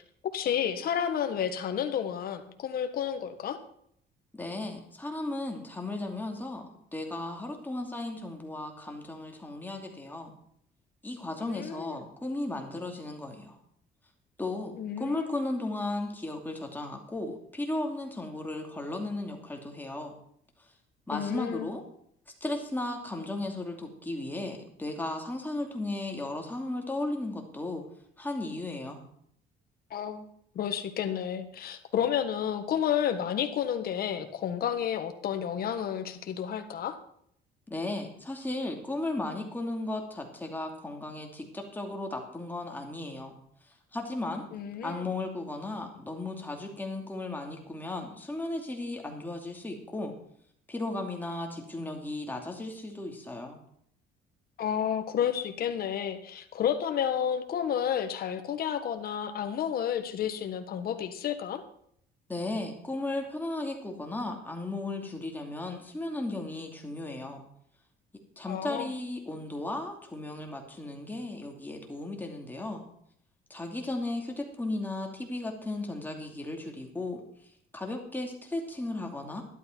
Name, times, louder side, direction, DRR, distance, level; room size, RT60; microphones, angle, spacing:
voice 1, 0.3-3.6 11.4-12.0 14.8-15.4 21.1-21.7 29.9-30.3 30.5-37.0 44.5-45.1 54.6-61.6 68.5-68.9, left 9 dB, 55° left, 7 dB, 1.4 m, -31 dB
voice 2, 4.3-10.3 11.0-13.6 14.4-20.2 21.1-21.8 22.4-27.8 28.2-29.0 37.7-43.3 43.9-44.5 44.8-50.1 50.7-53.6 62.3-67.4 68.4-72.8 73.5-77.2 77.7-79.4, left 2 dB, 10° left, 1 dB, 2.6 m, -35 dB
12.5 x 11.5 x 4.5 m, 0.67 s
cardioid pair, 115°, 18 cm